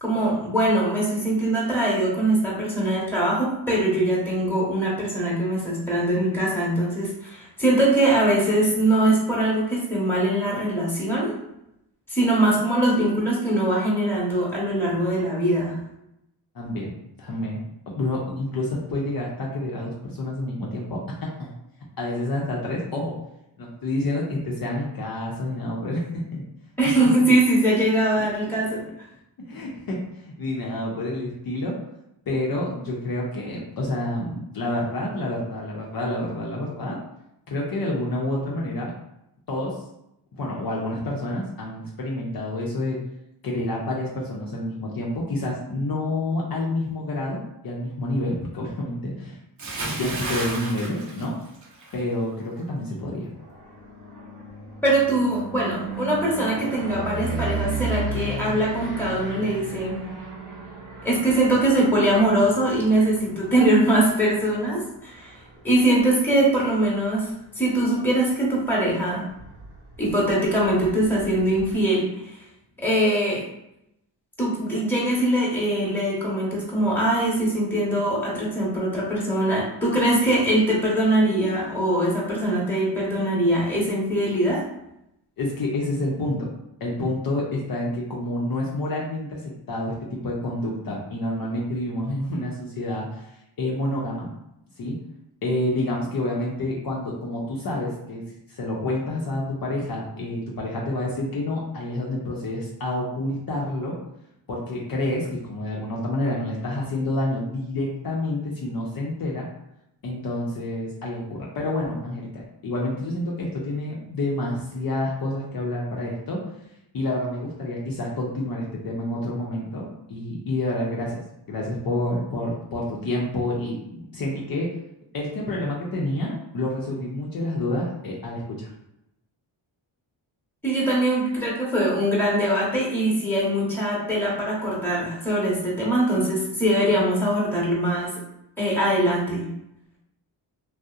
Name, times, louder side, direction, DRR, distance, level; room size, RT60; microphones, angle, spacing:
voice 1, 0.0-11.3 12.1-15.8 26.8-28.9 54.8-60.0 61.0-65.4 65.6-69.3 70.0-72.4 72.8-73.4 74.4-84.6 130.6-138.1 138.6-139.5, right 1 dB, 5° left, -5 dB, 0.9 m, -22 dB
voice 2, 16.5-16.9 17.2-17.6 17.9-21.6 22.0-23.2 23.6-26.0 26.3-26.4 29.5-30.0 30.4-31.7 32.3-37.0 37.5-38.9 39.5-39.8 40.3-43.0 43.4-49.4 49.9-51.3 51.9-53.3 85.4-86.5 86.8-93.3 93.6-94.3 94.8-94.9 95.4-98.2 98.5-103.9 104.5-109.5 110.0-116.4 116.9-121.2 121.5-124.7 125.1-128.7, left 1 dB, 55° left, -3 dB, 0.5 m, -28 dB
Bathtub (filling or washing) / Splash splatter, 49.6-52.0 52.3-52.6, right 2 dB, 40° right, 0.6 m, -32 dB
sound 1, 53.1-67.1 67.6-68.0 68.3-68.4 68.7-68.8 68.9-71.7, right 2 dB, 65° right, 1.0 m, -35 dB
2.7 x 2.0 x 2.3 m, 0.83 s
cardioid pair, 85°, 45 cm